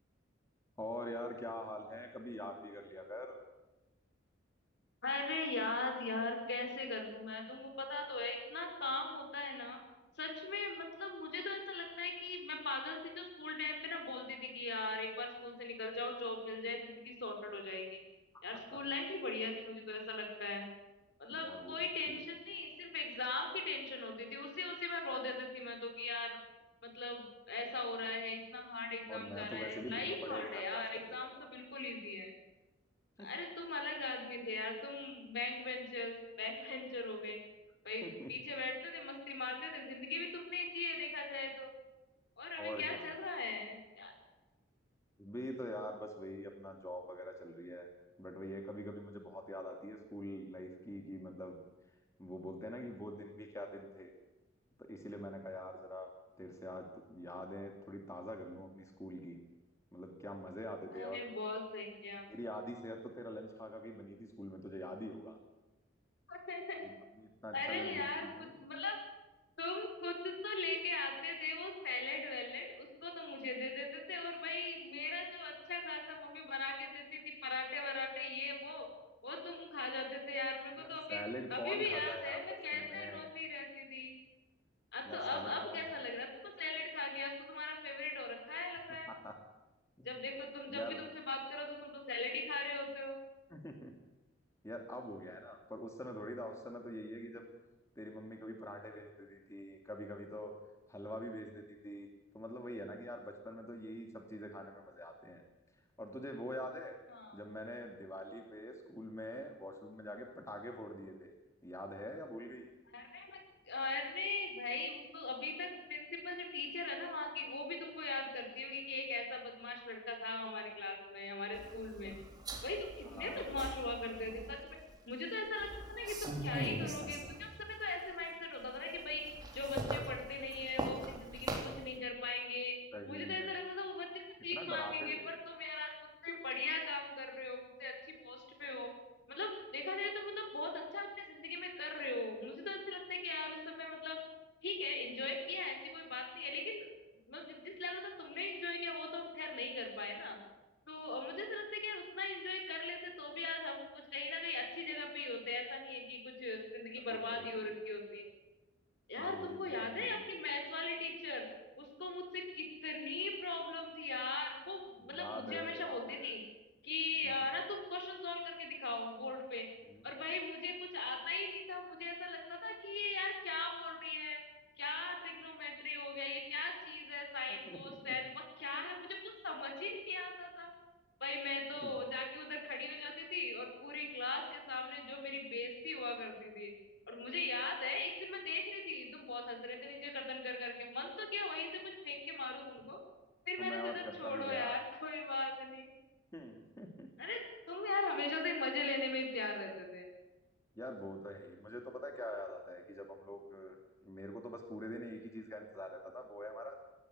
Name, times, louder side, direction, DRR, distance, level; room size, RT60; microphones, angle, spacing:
voice 1, 0.8-3.4 18.3-18.5 21.3-21.8 22.1-22.2 29.1-31.5 33.2-33.3 38.0-38.3 42.6-43.1 45.2-47.9 48.2-51.6 52.2-54.1 54.8-56.1 56.4-59.4 59.9-61.3 62.3-65.4 66.8-68.5 80.8-83.3 85.1-86.2 89.1-89.3 90.0-90.1 90.7-91.0 93.5-93.9 94.6-97.5 98.0-100.6 100.9-102.1 102.3-105.4 106.0-106.9 107.3-111.3 111.6-112.7 122.0-122.2 123.0-123.5 132.9-133.6 134.5-135.3 157.1-157.5 159.2-160.2 165.0-166.3 167.2-167.5 169.9-170.0 177.5-178.0 181.7-182.0 193.6-194.8 196.3-197.1 200.8-203.8 204.0-206.7, equal, 15° left, 3 dB, 2.5 m, -45 dB
voice 2, 5.0-9.8 10.2-18.0 18.4-20.6 21.2-26.4 26.8-32.3 33.2-37.4 37.8-41.7 42.4-44.1 60.9-62.2 66.3-66.8 67.5-69.0 69.6-78.9 79.2-84.2 84.9-89.1 90.0-93.2 107.1-107.4 112.9-122.1 122.6-124.6 125.1-127.5 127.8-129.2 129.5-132.8 133.1-135.9 136.2-138.9 139.3-144.2 144.6-146.9 147.3-150.4 150.9-158.3 159.1-161.5 161.8-166.4 166.8-169.7 170.0-174.4 174.8-180.7 181.2-186.7 187.1-193.0 193.5-195.9 197.2-197.4 197.7-200.1, left 3 dB, 65° left, 5 dB, 5.6 m, -40 dB
Footsteps indoor on floor, 121.5-125.0 125.5-127.7 128.1-131.9, right 1 dB, 20° right, 4.0 m, -43 dB
22.0 x 17.0 x 8.2 m, 1.0 s
head